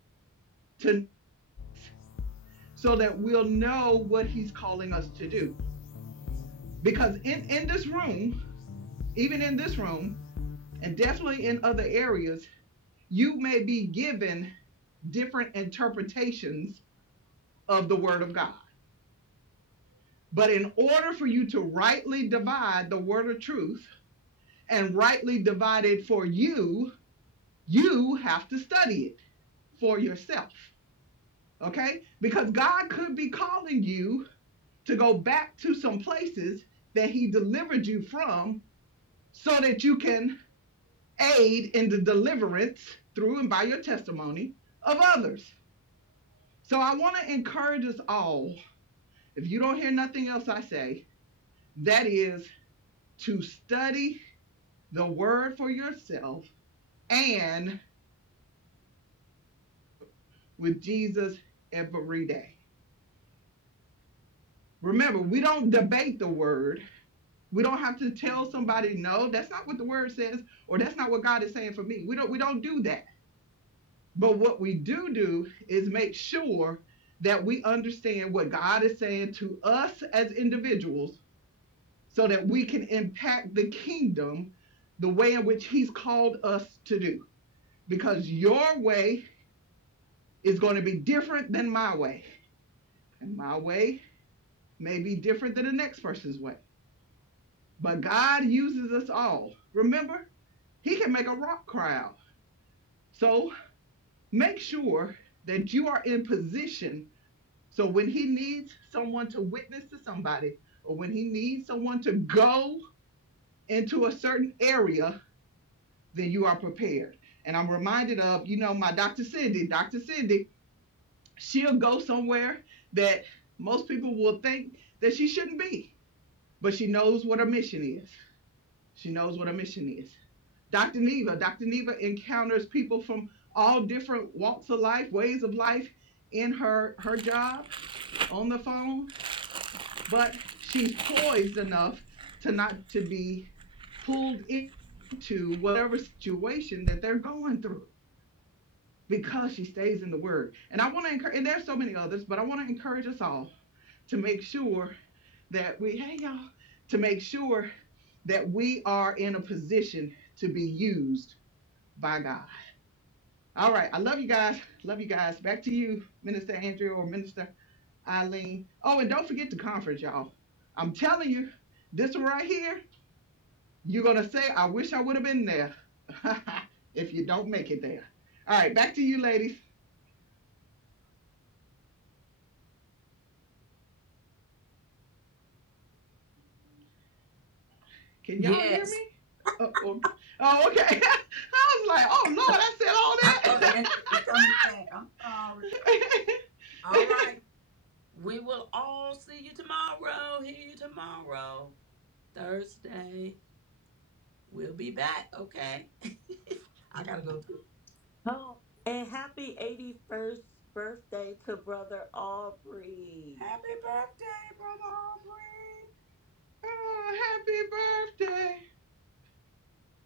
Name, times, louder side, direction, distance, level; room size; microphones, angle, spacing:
sound 1, 1.6-12.2, left 5 dB, 60° left, 0.4 m, -39 dB
voice 1, 2.8-5.5 6.8-8.3 9.2-10.1 10.8-12.4 13.1-14.5 15.0-16.7 17.7-18.6 20.3-23.8 24.7-26.9 27.7-29.1 29.8-30.7 31.6-34.3 34.9-36.5 36.9-38.6 39.3-40.3 41.2-44.5 44.8-45.5 46.7-48.7 49.4-51.0 51.8-52.5 53.2-54.3 54.9-56.4 57.1-57.8 60.6-61.3 61.7-62.5 64.8-66.9 67.5-70.4 70.7-73.0 74.1-76.8 77.2-81.1 82.2-84.5 85.0-87.2 87.9-89.3 90.4-92.4 93.2-94.0 94.8-96.5 97.8-99.5 99.7-100.2 100.8-102.1 103.2-103.7 104.3-105.2 105.4-107.0 107.8-108.6 108.9-110.5 110.8-112.8 113.7-115.2 116.1-117.1 117.4-120.4 121.4-122.6 122.9-124.7 125.0-125.8 126.6-128.2 129.0-130.0 130.7-133.2 133.5-135.9 136.3-137.8 138.3-139.1 140.1-142.0 142.4-143.4 144.0-144.6 145.2-147.8 149.1-153.5 154.1-155.0 155.5-156.5 156.9-157.8 158.2-161.2 162.0-162.7 163.6-167.5 168.1-170.3 170.8-171.5 171.9-172.8 173.8-175.8 176.1-176.6 176.9-178.1 178.5-179.6 188.3-189.0 189.6-189.9 190.4-194.7 195.2-197.3 216.6-218.6, right 3 dB, 80° right, 1.1 m, -27 dB
Crumpling crinkling, 137.0-147.0, right 5 dB, 20° right, 0.3 m, -38 dB
voice 2, 188.4-189.0 193.2-193.8 194.1-195.6 196.8-197.3 198.2-201.7 202.4-203.4 204.5-206.6 206.9-207.6 213.4-215.8, right 5 dB, 65° right, 0.7 m, -33 dB
voice 3, 208.2-208.6 208.9-210.4 210.7-213.5, left 1 dB, 10° left, 1.0 m, -39 dB
9.3 x 4.3 x 2.4 m
head